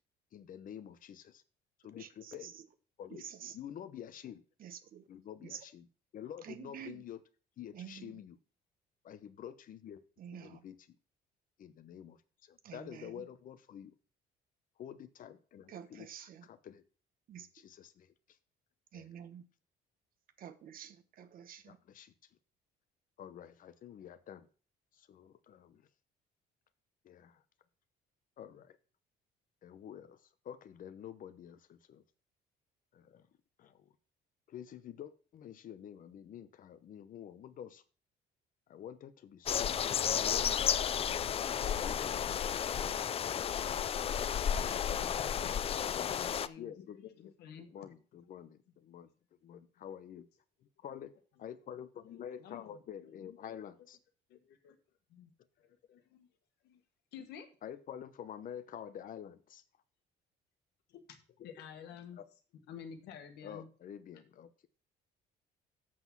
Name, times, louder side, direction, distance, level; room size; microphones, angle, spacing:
voice 1, 0.3-1.4 1.8-2.5 3.0-3.2 3.5-4.4 5.1-5.9 6.1-7.2 7.6-8.4 9.0-10.0 10.3-11.0 11.6-13.9 14.8-16.8 17.5-18.1 18.9-19.1 21.7-22.1 23.2-24.5 24.9-25.9 27.0-27.4 28.4-28.8 29.6-32.0 32.9-33.3 33.6-33.9 34.5-37.8 38.7-40.7 41.5-42.3 46.6-47.3 47.6-49.1 49.4-50.3 50.8-51.1 51.4-54.0 57.6-59.6 62.2-62.3 63.4-64.7, left 9 dB, 55° left, 0.9 m, -48 dB
voice 2, 2.0-2.6 3.1-3.6 4.6-5.1 5.4-5.6 6.4-7.0 7.7-8.1 10.2-10.6 12.6-13.3 15.7-16.5 17.3-17.5 18.9-19.4 20.4-21.8, right 9 dB, 55° right, 1.1 m, -49 dB
sound 1, 39.5-46.5, left 8 dB, 35° left, 0.4 m, -32 dB
voice 3, 44.4-46.7 47.2-47.7 50.9-51.1 52.1-53.6 54.3-54.7 55.1-55.3 55.6-56.3 56.6-56.8 57.1-57.5 60.9-62.2 62.5-63.7, left 8 dB, 80° left, 1.5 m, -50 dB
7.7 x 6.1 x 5.9 m
cardioid pair, 110°, 17 cm